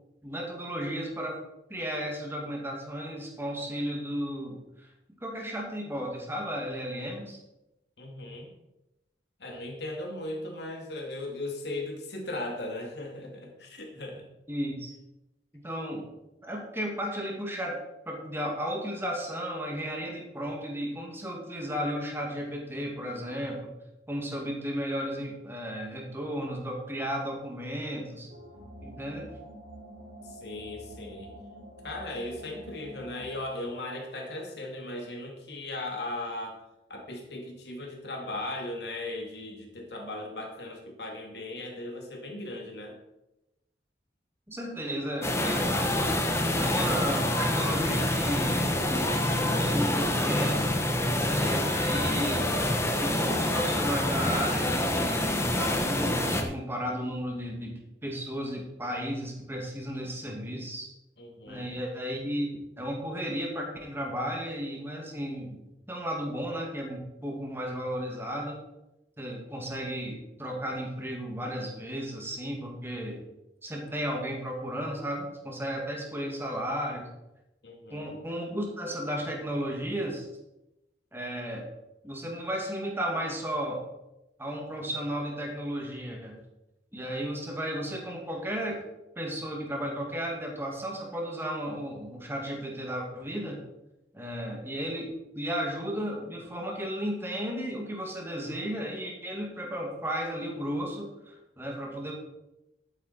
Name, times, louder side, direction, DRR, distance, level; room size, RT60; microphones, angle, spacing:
voice 1, 0.2-1.4 1.7-4.6 5.2-7.4 14.5-14.9 15.5-16.0 16.4-17.8 18.1-23.7 24.1-28.3 28.8-29.3 44.5-46.3 46.6-48.6 49.3-50.7 51.1-52.5 53.0-60.9 61.5-62.5 62.8-65.6 65.9-68.6 69.2-73.2 73.6-77.1 77.9-80.3 81.1-81.7 82.0-83.8 84.4-86.4 86.9-88.8 89.2-93.6 94.1-95.1 95.3-102.1, equal, 15° right, 0 dB, 2.4 m, -34 dB
voice 2, 8.0-8.5 9.4-14.3 30.2-31.3 31.8-36.6 36.9-43.0 61.2-61.8 77.6-78.2, left 2 dB, 65° left, 1 dB, 2.5 m, -37 dB
sound 1, 28.3-33.5, right 1 dB, 80° right, 3.6 m, -47 dB
sound 2, 45.2-56.4, left 1 dB, 15° left, 1.1 m, -27 dB
11.5 x 8.9 x 4.4 m, 0.93 s
head